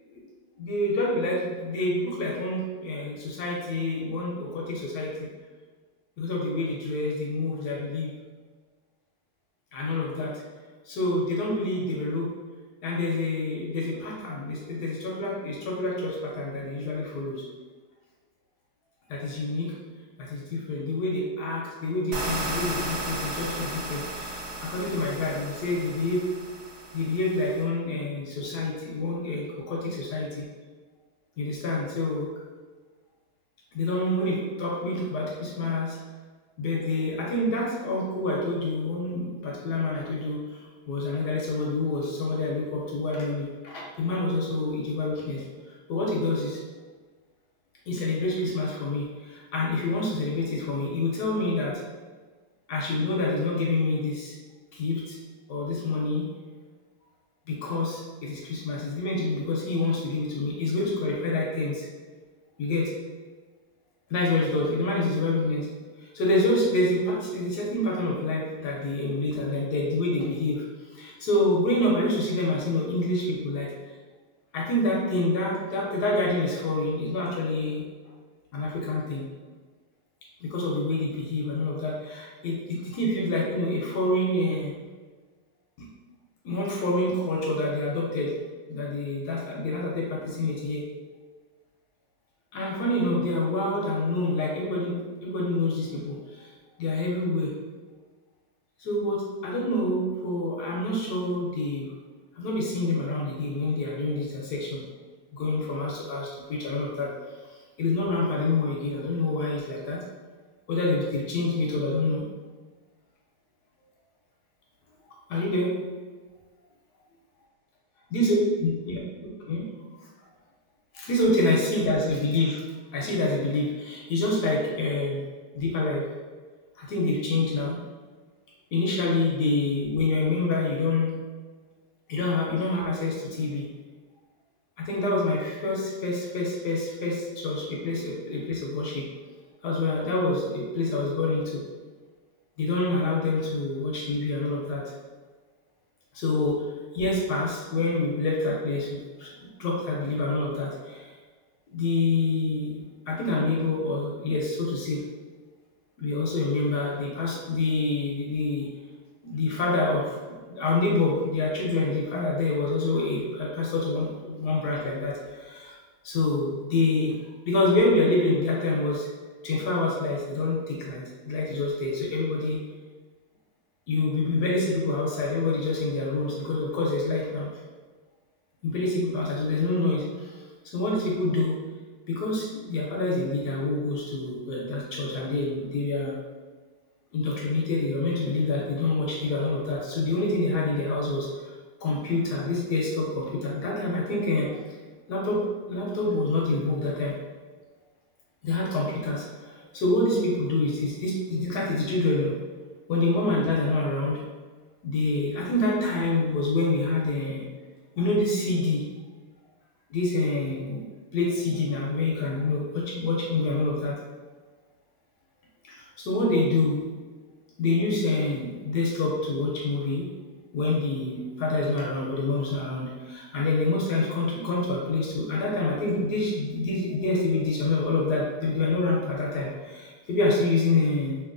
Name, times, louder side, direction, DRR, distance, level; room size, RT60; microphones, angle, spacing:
voice 1, 0.6-5.3 6.2-8.1 9.7-10.3 10.9-12.3 12.8-17.4 19.1-19.7 20.2-26.3 26.9-30.4 31.4-32.3 33.7-36.0 36.6-45.4 45.9-46.6 47.9-51.8 52.7-54.3 54.7-55.2 55.5-56.3 57.5-61.8 62.6-62.9 64.1-65.7 66.0-73.7 74.5-77.8 78.5-79.2 80.4-84.7 86.4-88.3 88.7-90.8 92.5-96.5 96.8-97.5 98.8-101.9 102.4-104.8 105.3-107.1 107.8-110.0 110.7-112.2 115.3-115.7 118.1-118.3 118.6-119.6 120.9-122.6 122.9-125.2 125.5-126.0 126.8-127.8 128.7-131.1 132.1-133.7 134.8-139.0 139.6-141.6 142.6-144.8 146.1-146.6 146.9-149.3 149.6-151.1 151.7-155.0 156.0-158.7 159.2-165.7 166.0-167.1 167.5-169.1 169.4-172.6 173.9-177.5 178.6-180.3 180.7-181.6 182.1-186.2 187.1-191.5 191.8-194.6 195.1-197.1 198.4-202.3 202.9-204.2 204.8-207.4 208.0-208.8 209.9-210.8 211.1-213.9 215.6-216.8 217.6-220.1 220.5-231.2, left 2 dB, 70° left, -3 dB, 1.1 m, -27 dB
sound 1, 22.1-27.6, right 2 dB, 90° right, 0.6 m, -35 dB
2.9 x 2.8 x 2.4 m, 1.4 s
omnidirectional pair, 1.9 m